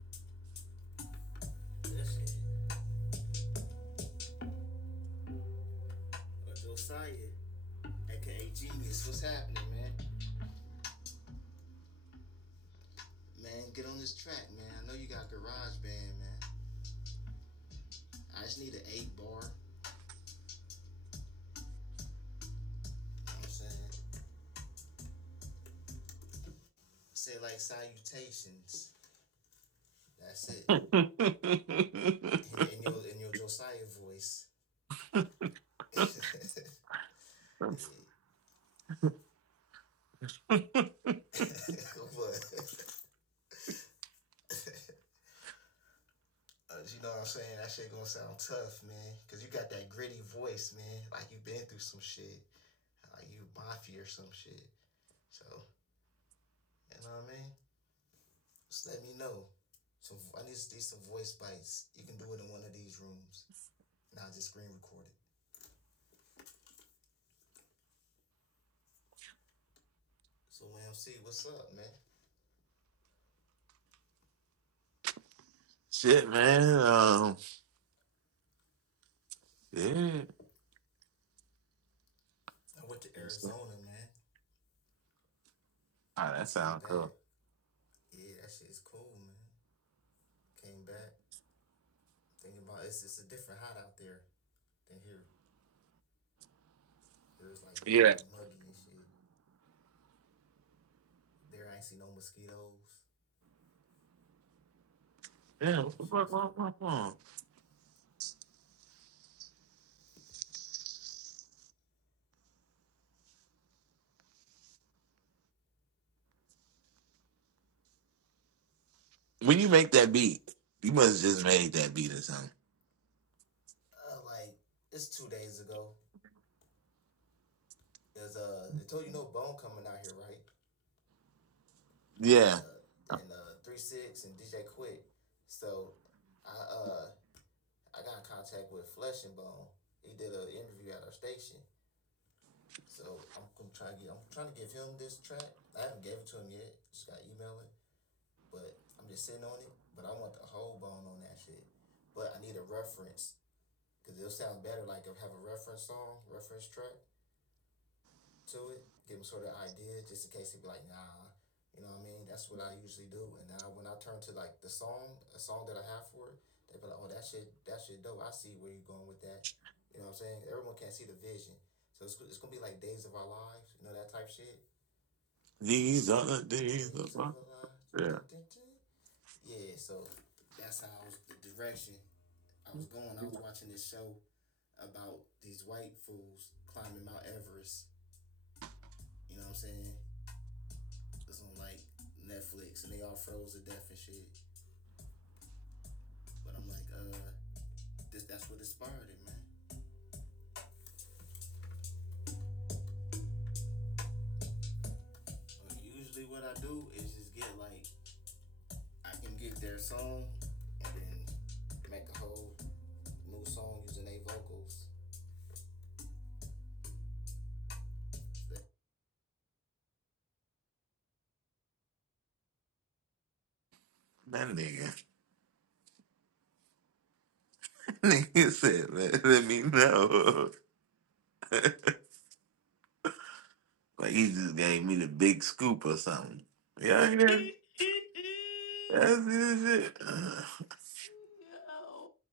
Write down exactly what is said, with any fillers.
Josiah, aka Genius, what's happening, man? Man, get on this track, man. I know you got GarageBand, man. I just need an eight bar. You know what I'm saying? Say like salutations. That's it. in, in, your, in your Josiah voice. uh, you know what I'm saying? That shit gonna sound tough, man. Cause you got that gritty voice, man. Like you been through some shit. Like you mafia or some shit. So, you know what I mean? Just let me know. So I need to see some voice bites. You can do it in one of these rooms. And I'll just screen record it. So M C, what's up, man? Shit, man. Um, yeah. I went to Arizona, man. Ah, that sounds cool. Yeah, that shit's cool, man. Came back. Thinking about it's it's a different hot out there than here. It was like yeah. muggy and shit. There I ain't see no mosquitoes. Yeah, what the fuck wrong, wrong? When you make that beat, you must have just made that beat or something. Uh, like it's two days ago. There's uh, they told you no Bone coming out here, right? Yeah. Uh, and uh, three six and D J Quick. So I uh, I got in contact with Flesh and Bone. He did an interview at our station. So I'm gonna try to get, I'm trying to give him this track. I haven't gave it to him yet. Just got to email it. But I'm just sitting on it. But I want the whole Bone on that shit. But I need a reference. Because it'll sound better like if I have a reference song, reference track to it. Give him sort of idea just in case he'd be like, nah. You know what I mean? That's what I usually do. And now when I turn to like the song, a song that I have for it, they be like, oh, that shit, that shit dope. I see where you're going with that. You know what I'm saying? Everyone can't see the vision. So it's, it's going to be like Days of Our Lives. You know that type shit? These are the days, days of our lives. Yeah. Yeah, so that's how I was, the direction I was going. I was watching this show about these white fools climbing Mount Everest. You know what I'm saying? It's on like Netflix and they all froze to death and shit. But I'm like, uh, this that's what inspired it, man. Well, usually what I do is just get like, I can get their song and then make a whole new song using their vocals. That nigga. Nigga said, let, let me know. Like he just gave me the big scoop or something. Yeah, I guess. That's it.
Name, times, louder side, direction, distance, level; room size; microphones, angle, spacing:
voice 1, 0.0-12.4 12.9-29.2 29.5-30.7 32.4-34.5 35.9-36.8 37.1-38.0 41.3-43.0 43.5-43.9 44.5-44.9 45.2-46.0 46.7-54.7 55.3-55.7 56.9-57.5 58.1-58.2 58.7-59.5 60.0-63.4 64.1-65.1 65.5-65.7 66.2-66.8 70.5-72.3 82.7-84.1 86.5-87.1 88.1-89.6 90.6-91.1 92.4-94.2 94.9-95.3 97.4-99.1 101.5-103.0 106.0-106.5 110.8-111.2 123.9-124.5 124.9-126.0 128.1-130.4 132.4-132.8 133.1-135.0 135.5-135.9 136.4-137.1 137.9-139.7 140.0-141.6 142.9-147.7 148.5-148.7 149.0-151.6 152.1-153.3 154.0-157.0 158.5-161.3 161.7-169.4 169.9-171.6 171.9-174.6 176.1-176.2 176.7-177.8 178.1-184.2 184.8-187.8 188.5-195.1 195.4-218.6, left 2 dB, 50° left, 1.8 m, -46 dB
voice 2, 30.7-32.7 34.9-35.5 36.0-36.3 37.6-37.8 39.0-39.1 40.2-41.5 43.7-43.8 75.0-75.1 75.9-77.6 79.7-80.3 83.4-83.5 86.2-87.1 97.9-98.2 105.6-107.1 108.2-108.3 110.3-111.3 119.4-120.4 120.8-122.5 132.2-132.6 133.1-133.2 175.6-177.3 177.9-178.2 182.7-182.9 183.2-183.3 224.3-224.9 227.8-230.5 231.5-232.0 233.0-233.4 234.0-236.4 236.8-237.5 238.9-240.7 241.0-241.1, right 8 dB, 85° right, 0.4 m, -28 dB
voice 3, 237.8-239.0 241.1-242.1, left 5 dB, 75° left, 0.9 m, -38 dB
11.5 x 4.7 x 2.4 m
head